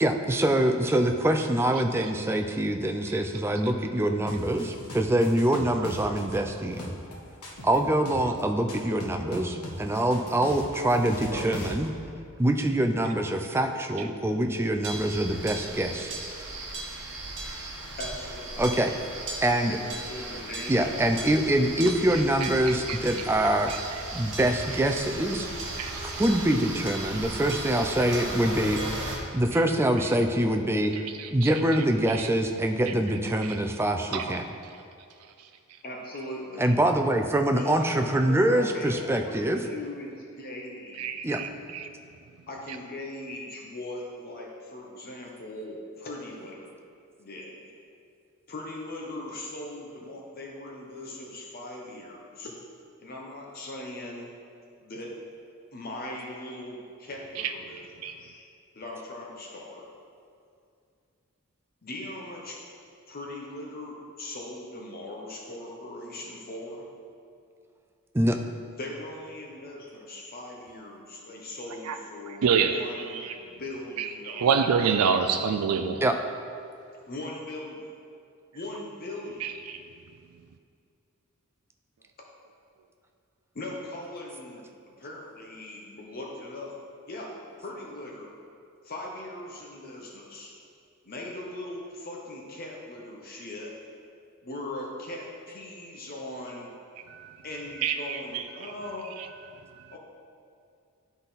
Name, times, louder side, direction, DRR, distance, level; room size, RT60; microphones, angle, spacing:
voice 1, 0.0-6.9 7.6-11.9 12.4-16.1 18.6-18.9 19.4-19.8 20.7-23.7 24.1-25.5 26.0-28.8 29.3-30.9 31.3-34.4 36.6-39.6 41.2-41.4 68.1-68.4 76.0-76.1, right 1 dB, 10° right, 5 dB, 0.4 m, -25 dB
sound 1, 4.3-11.9, equal, 85° left, 1.3 m, -39 dB
sound 2, 14.8-29.2, right 2 dB, 55° right, 1.1 m, -37 dB
voice 2, 18.0-18.7 19.5-21.0 28.0-29.2 35.8-36.6 37.5-41.4 42.5-46.8 47.2-47.7 48.5-52.5 53.0-54.3 54.8-55.1 55.7-58.4 58.7-59.8 61.8-62.6 63.1-66.8 68.8-74.5 77.1-77.8 78.5-79.4 83.5-84.6 85.0-86.8 87.1-87.3 87.6-88.3 88.8-90.5 91.0-93.7 94.4-96.7 97.4-99.2 99.9-100.0, left 1 dB, 45° left, -1 dB, 0.8 m, -39 dB
voice 3, 21.9-23.3 23.7-24.0 24.8-25.0 25.8-25.9 29.5-29.6 30.0-30.2 30.9-32.3 32.9-33.6 34.1-34.4 40.9-41.9 42.7-42.8 57.3-57.6 58.0-58.1 71.8-72.0 72.3-73.4 74.0-76.1 79.4-79.8 97.1-99.5 99.8-100.0, right 6 dB, 75° right, 7 dB, 0.4 m, -30 dB
11.5 x 4.1 x 4.0 m, 2.4 s
head